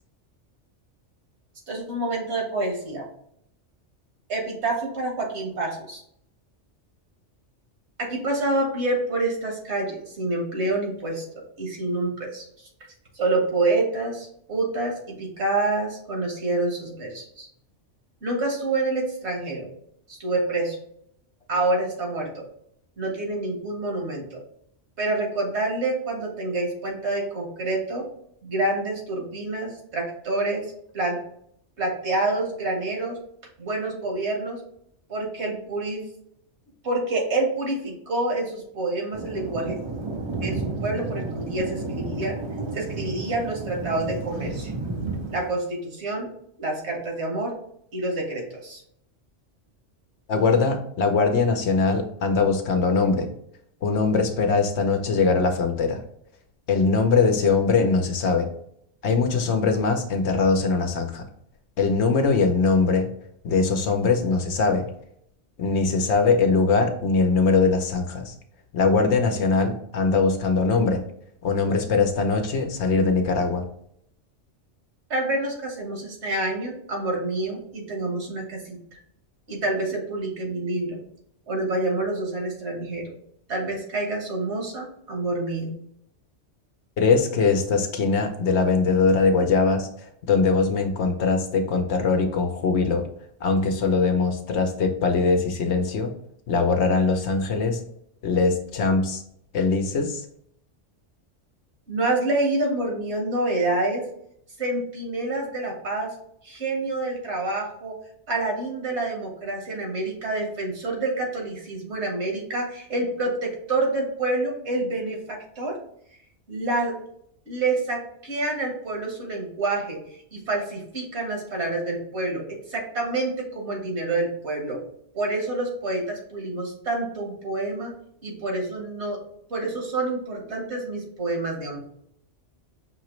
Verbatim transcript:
Esto es un momento de poesía. Epitafio para Joaquín Pasos. Aquí pasaba a pie por estas calles, sin empleo ni puesto, y sin un peso. Solo poetas, putas y picadas conocieron sus versos. Nunca estuve en el extranjero, estuve preso. Ahora está muerto, no tiene ningún monumento. Pero recordadle cuando tengáis cuenta de concreto, grandes turbinas, tractores, plan, plateados, graneros, buenos gobiernos, porque el, purif, porque él purificó en sus poemas el lenguaje de su pueblo, por estos días se escribiría, se escribirían los tratados de comercio, la Constitución, las cartas de amor y los decretos. La, guarda, la Guardia Nacional anda buscando a un hombre. Un hombre espera esta noche llegar a la frontera. El nombre de ese hombre no se sabe. Hay muchos hombres más enterrados en una zanja. El número y el nombre de esos hombres no se sabe. Ni se sabe el lugar ni el número de las zanjas. La Guardia Nacional anda buscando a un hombre. Un hombre espera esta noche salir de Nicaragua. Tal vez nos casemos este año, amor mío, y tengamos una casita. Y tal vez se publique mi libro, o nos vayamos los dos al extranjero. Tal vez caiga Somoza, amor mío. ¿Crees que esta esquina de la vendedora de guayabas, donde vos me encontraste con terror y con júbilo, aunque solo demostraste palidez y silencio, la borrarán los ángeles, les champs elises? ¿No has leído, amor mío, novedades? Centinelas de la paz, genio del trabajo, paladín de la democracia en América, defensor del catolicismo en América, el protector del pueblo, el benefactor. La, le saquean al pueblo su lenguaje y falsifican las palabras del pueblo, exactamente como el dinero del pueblo. Por eso los poetas pulimos tanto un poema y por eso, no, por eso son importantes mis poemas de amor.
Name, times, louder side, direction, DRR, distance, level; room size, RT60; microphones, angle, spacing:
voice 1, 1.7-3.1 4.3-6.0 8.0-12.4 13.1-17.5 18.2-19.7 20.1-20.8 21.5-22.5 23.0-24.4 25.0-28.0 28.4-30.7 30.9-31.2 31.8-33.2 33.6-34.6 35.1-36.1 36.8-39.8 40.4-42.3 42.7-44.7 45.3-46.3 46.6-47.5 47.9-48.8 75.1-79.0 79.5-81.0 81.5-83.1 83.5-85.8 101.9-104.0 104.6-106.1 106.4-108.0 108.3-115.8 116.5-116.9 117.5-120.0 120.3-124.8 125.1-127.9 128.2-129.2 129.5-131.8, right 2 dB, 65° right, 0 dB, 1.7 m, -27 dB
Thunder, 39.1-45.5, right 2 dB, 35° right, 0.5 m, -32 dB
voice 2, 50.3-53.3 53.8-56.0 56.7-58.5 59.0-61.2 61.8-63.1 63.4-64.9 65.6-68.3 68.7-71.0 71.4-73.6 87.0-93.0 93.4-96.1 96.5-97.9 98.2-99.2 99.5-100.2, left 4 dB, 70° left, 5 dB, 1.0 m, -21 dB
5.7 x 2.9 x 3.0 m, 0.70 s
omnidirectional pair, 1.2 m